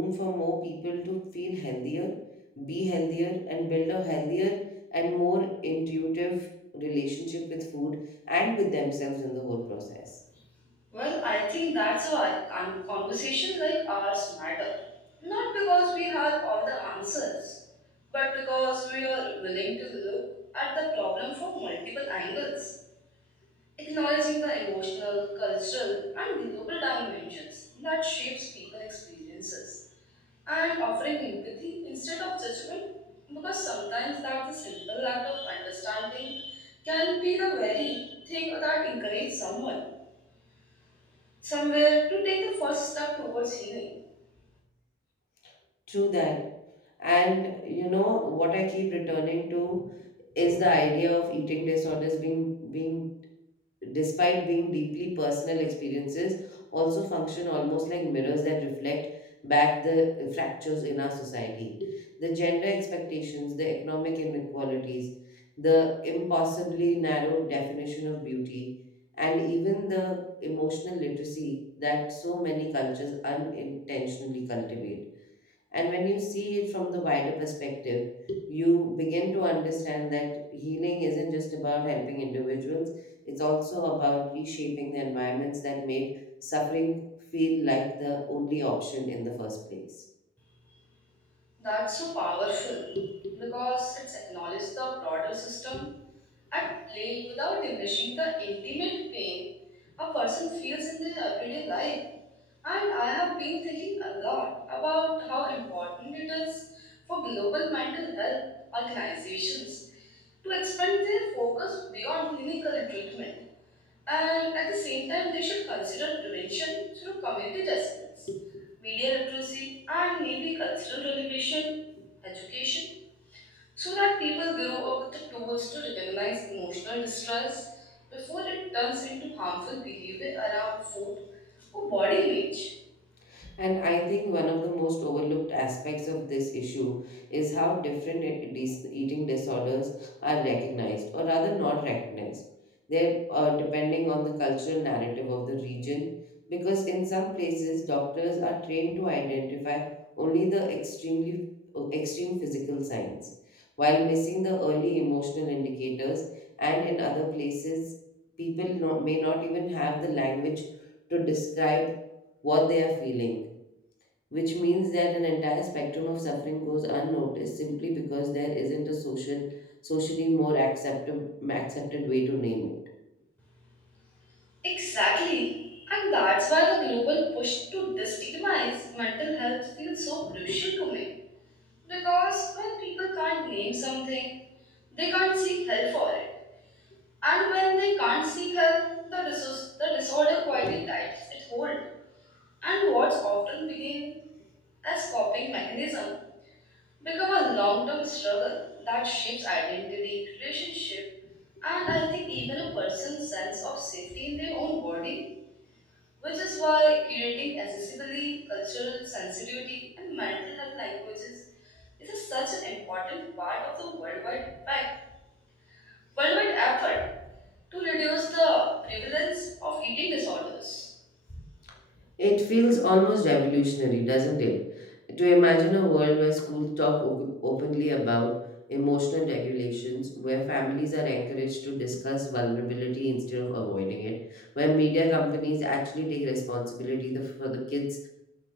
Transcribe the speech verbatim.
for more people to feel healthier, be healthier, and build a healthier and more intuitive relationship with food and with themselves in the whole process. Well, I think that's why con- conversations like ours matter. Not because we have all the answers, but because we are willing to look at the problem from multiple angles, acknowledging the emotional, cultural, and global dimensions that shapes people experiences, and offering empathy instead of judgment, because sometimes that the simple act of understanding can be the very thing that encourages someone somewhere to take the first step towards healing. True that. And you know what I keep returning to is the idea of eating disorders being being despite being deeply personal experiences, also function almost like mirrors that reflect back the fractures in our society. The gender expectations, the economic inequalities, the impossibly narrow definition of beauty, and even the emotional literacy that so many cultures unintentionally cultivate. And when you see it from the wider perspective, you begin to understand that healing isn't just about helping individuals, it's also about reshaping the environments that made suffering feel like the only option in the first place. That's so powerful because it's acknowledged the broader system at play without diminishing the intimate pain a person feels in their everyday life. And I have been thinking a lot about how important it is for global mental health organizations to expand their focus beyond clinical treatment. And at the same time, they should consider prevention through community resilience, media literacy, and maybe cultural relevation education so that people grow up with the tools to recognize emotional distress before it turns into harmful behavior around food or body image. And I think one of the most overlooked aspects of this issue is how different i- dis- eating disorders are recognized, or rather not recognized. They're uh, depending on the cultural narrative of the region, because in some places, doctors are trained to identify only the extremely uh, extreme physical signs, while missing the early emotional indicators. And in other places, people not, may not even have the language to describe what they are feeling, which means that an entire spectrum of suffering goes unnoticed simply because there isn't a social socially more accepted accepted way to name it. Exactly. And that's why the global push to destigmatize mental health feels so crucial to me. Because when people can't name something, they can't seek help for it. And when they can't seek help, the, disos- the disorder quietly tightens its hold. And what's often begin as coping mechanism become a long-term struggle that shapes identity, relationship, and I think even a person's sense of safety in their own body, which is why creating accessibility, cultural sensitivity, and mental health languages is a, such an important part of the worldwide impact, worldwide effort to reduce the prevalence of eating disorders. It feels almost revolutionary, doesn't it? To imagine a world where schools talk op- openly about emotional regulations, where families are encouraged to discuss vulnerability instead of avoiding it, where media companies actually take responsibility the- for the kids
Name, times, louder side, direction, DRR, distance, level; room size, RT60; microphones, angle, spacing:
voice 1, 0.0-2.1 2.6-4.6 4.9-6.5 6.7-8.0 8.3-10.0 45.9-46.5 47.0-50.0 50.4-53.1 53.8-59.1 59.4-65.1 65.6-68.7 69.2-74.9 75.7-78.0 78.3-82.9 83.2-86.1 86.4-87.0 87.3-89.8 92.9-93.3 118.3-118.4 133.3-142.3 142.9-146.1 146.5-149.8 150.2-151.4 151.7-153.2 153.8-156.2 156.6-157.8 158.4-160.6 161.1-161.9 162.4-163.4 164.3-169.4 169.8-172.7 180.2-180.6 190.6-190.7 222.2-228.3 228.7-237.9, left 1 dB, 55° left, -1 dB, 3.1 m, -28 dB
voice 2, 10.9-14.9 15.2-17.6 18.1-20.3 20.5-22.7 23.8-29.8 30.5-32.9 33.3-39.9 41.4-43.9 91.6-93.0 93.3-95.9 96.5-99.5 100.0-102.0 102.6-113.3 114.1-118.3 118.8-121.8 122.2-122.9 123.3-131.2 131.7-132.7 174.6-181.1 181.8-184.4 184.9-186.3 187.2-191.9 192.6-194.2 194.8-196.2 197.0-201.1 201.6-205.3 206.2-214.9 215.7-217.1 217.7-220.9, equal, 10° left, -5 dB, 4.2 m, -30 dB
11.0 x 7.3 x 7.0 m, 0.86 s
head